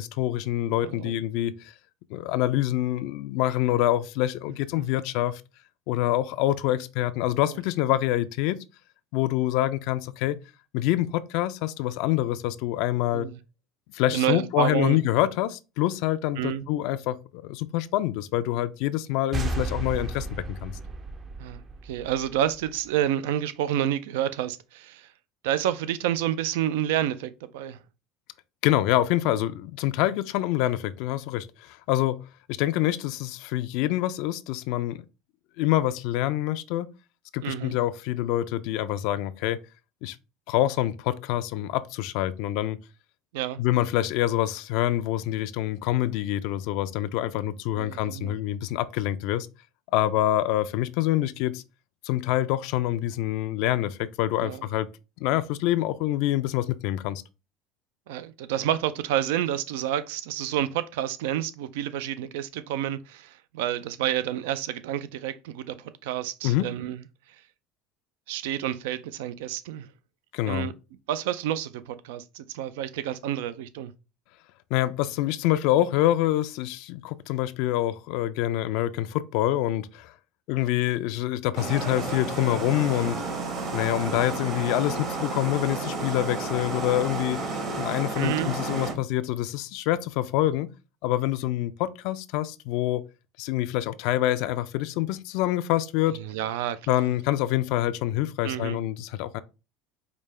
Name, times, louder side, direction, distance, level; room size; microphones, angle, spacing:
voice 1, 0.0-1.7 2.1-5.4 5.9-8.6 9.1-10.4 10.7-13.3 13.9-20.7 28.6-32.2 32.5-35.0 35.6-36.9 37.3-39.6 40.0-40.2 40.5-42.8 43.6-49.5 49.9-51.6 52.0-54.9 55.2-57.2 66.4-66.7 70.3-70.7 74.7-80.1 80.5-83.2 83.7-87.5 87.8-90.7 91.0-93.1 93.4-96.2 96.9-99.4, left 14 dB, 75° left, 0.3 m, -26 dB
voice 2, 0.8-1.1 4.8-4.9 13.1-13.4 14.1-15.0 16.4-16.6 21.4-25.1 25.4-27.8 37.4-37.8 43.3-43.6 47.7-48.4 54.4-54.6 58.1-67.0 68.3-69.9 70.5-70.7 71.1-73.9 88.2-88.5 96.2-97.1 98.4-98.8, right 11 dB, 85° right, 0.3 m, -29 dB
sound 1, 19.3-22.8, right 2 dB, 30° right, 0.5 m, -34 dB
machine sound, 81.6-88.9, right 3 dB, 50° right, 1.3 m, -31 dB
4.9 x 2.2 x 3.2 m
supercardioid pair, 110°, 0 cm